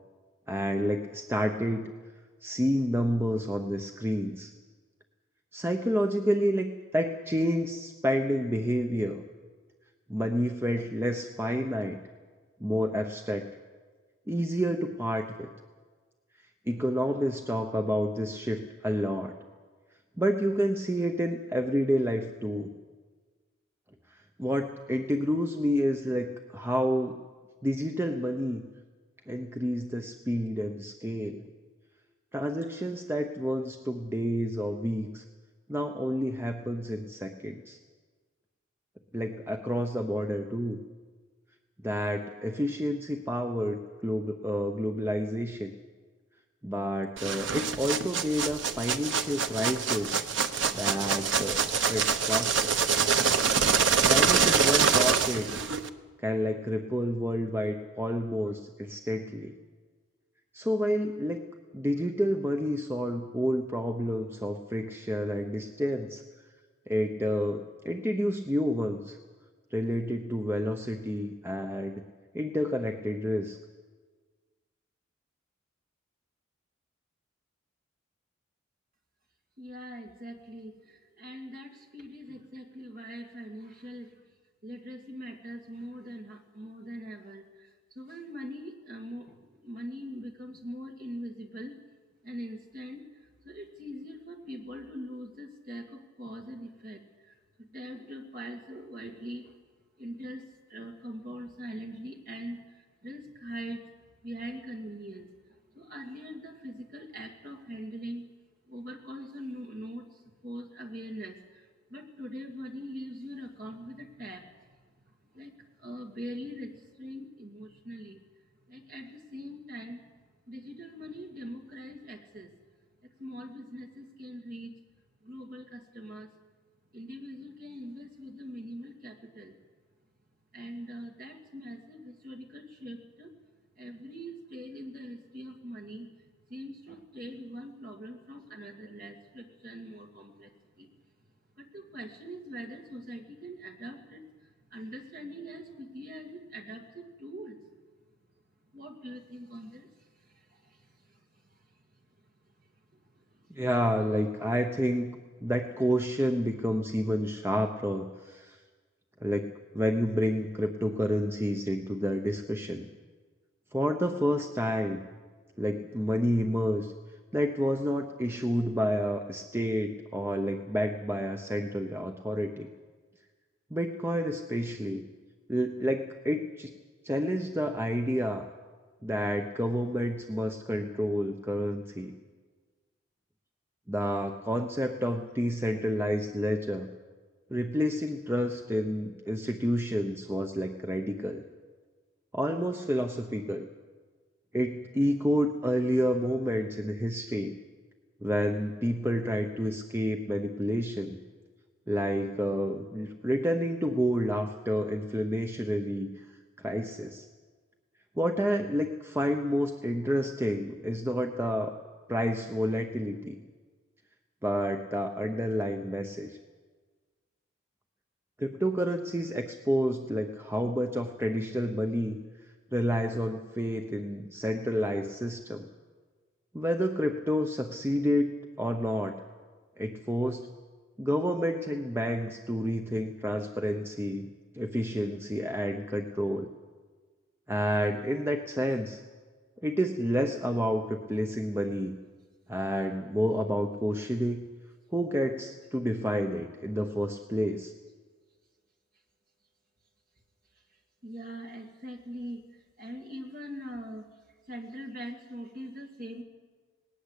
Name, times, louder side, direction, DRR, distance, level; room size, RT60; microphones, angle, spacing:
voice 1, 0.5-1.9 2.4-4.5 5.5-9.2 10.1-12.0 12.6-13.4 14.3-15.5 16.7-19.4 20.2-22.7 24.1-27.2 27.6-28.6 29.3-31.4 32.3-35.2 35.7-37.8 39.1-40.8 41.8-45.7 46.6-50.2 50.7-52.8 54.1-55.6 56.2-59.5 60.5-61.4 61.7-66.2 66.9-69.2 69.7-72.0 72.3-73.6 153.5-155.1 155.4-158.6 159.2-162.9 163.7-165.1 165.6-166.9 167.3-172.7 173.7-175.1 175.5-176.7 177.0-178.5 179.0-182.1 183.9-186.9 187.5-191.5 192.3-193.7 194.5-197.6 198.2-201.2 201.9-206.2 206.6-207.3 208.2-211.8 212.1-213.4 214.4-216.4 218.4-222.2 222.7-225.7 226.5-229.2 229.8-230.5 231.0-234.3 234.5-236.5 237.5-239.0 239.6-242.0 242.5-244.4 244.9-247.7, equal, 10° right, 4 dB, 0.8 m, -29 dB
sound 1, 47.2-55.9, right 6 dB, 75° right, 1.0 m, -25 dB
voice 2, 79.6-84.2 84.6-87.7 87.9-91.8 92.2-93.1 93.4-97.0 97.6-99.6 100.0-100.4 100.7-103.8 104.2-105.3 105.7-108.2 108.7-110.1 110.4-111.6 111.9-114.7 115.3-115.5 115.8-118.2 118.7-120.0 120.5-122.5 123.2-124.8 125.2-126.3 126.9-129.5 130.5-133.3 133.8-136.1 136.5-140.9 141.6-144.2 144.7-147.6 148.7-149.9 150.3-150.9 153.4-153.5 251.0-252.5 252.8-254.1 254.5-256.2, equal, 45° right, 2 dB, 2.5 m, -42 dB
19.5 x 18.5 x 8.3 m, 1.4 s
head